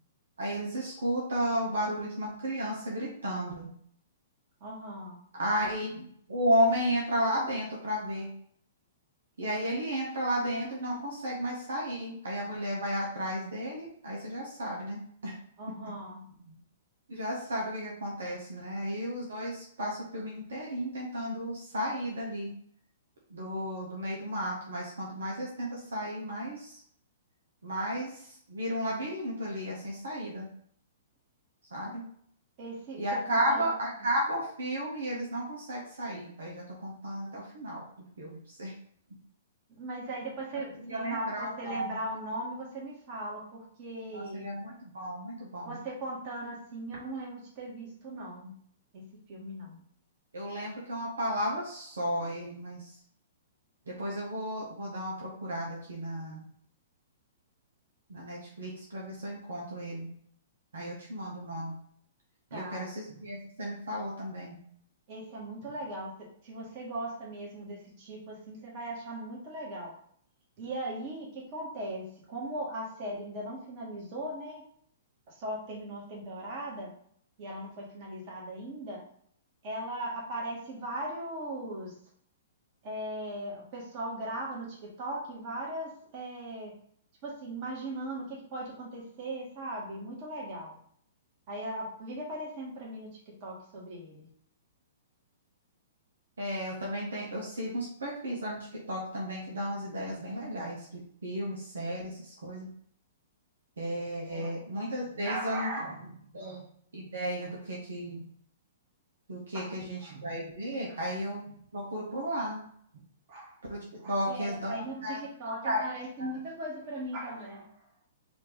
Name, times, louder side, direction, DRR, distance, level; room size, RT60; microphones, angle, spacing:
voice 1, 0.4-3.7 5.3-8.3 9.4-15.4 16.5-16.6 17.1-22.5 23.3-26.8 27.6-30.5 31.7-32.0 33.0-37.8 38.2-38.7 40.8-42.0 44.1-45.8 50.3-52.9 53.9-56.5 58.1-60.1 60.7-61.7 62.5-64.6 96.4-102.7 103.8-105.9 106.3-106.6 106.9-108.2 109.3-112.6 112.9-113.0 113.7-115.2 115.6-115.8, equal, 80° right, -3 dB, 1.2 m, -33 dB
voice 2, 4.6-5.2 15.6-16.2 32.6-33.7 39.7-44.4 45.6-48.5 48.9-49.0 49.3-49.8 62.5-62.9 65.1-66.1 66.4-69.9 70.6-74.6 75.3-76.9 77.4-79.0 79.6-81.9 82.8-86.8 87.2-90.8 91.5-93.1 93.4-94.3 104.3-104.5 105.2-105.9 106.4-106.6 109.5-109.7 110.0-110.1 110.8-111.0 112.3-112.4 113.3-113.6 114.0-117.7, right 1 dB, 45° right, -3 dB, 2.0 m, -38 dB
4.4 x 3.0 x 4.0 m, 0.62 s
hypercardioid pair, 120°, 0 cm